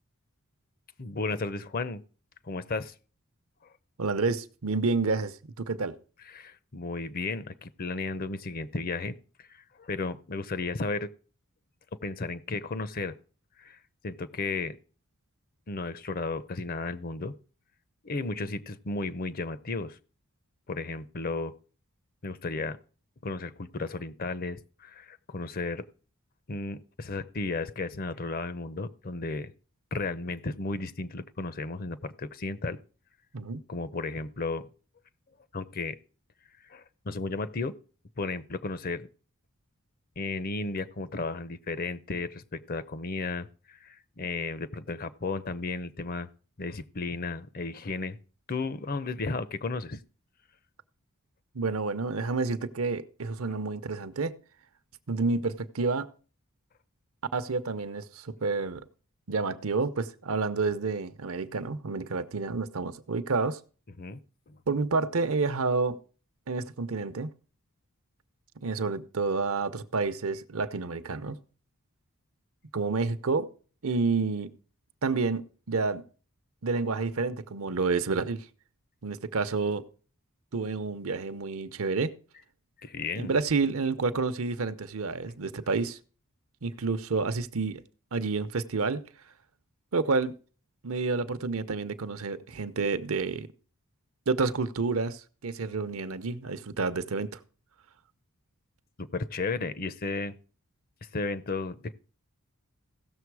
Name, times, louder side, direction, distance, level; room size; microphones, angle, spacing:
voice 1, 1.0-2.0 2.4-2.9 6.3-11.1 11.9-13.1 13.6-13.8 14.0-14.8 15.7-17.3 18.0-20.0 20.7-21.5 22.2-22.8 23.2-25.9 26.5-29.5 29.9-32.8 33.7-34.7 35.5-36.0 36.7-37.7 38.2-39.1 40.2-46.3 46.6-48.2 48.5-50.0 64.0-64.2 64.5-64.6 82.8-83.4 99.0-100.3 101.0-101.9, left 3 dB, 40° left, 0.6 m, -34 dB
voice 2, 4.0-6.0 33.3-33.6 51.5-54.4 55.1-56.1 57.3-58.8 59.3-63.6 64.7-66.0 66.5-67.3 68.6-71.4 72.7-73.5 73.8-74.5 75.0-76.0 76.6-78.5 79.0-79.8 80.5-82.1 83.1-86.0 86.6-87.8 88.1-89.0 89.9-90.3 90.8-93.5 94.3-97.4, right 4 dB, 70° right, 0.8 m, -29 dB
16.0 x 6.7 x 4.7 m
head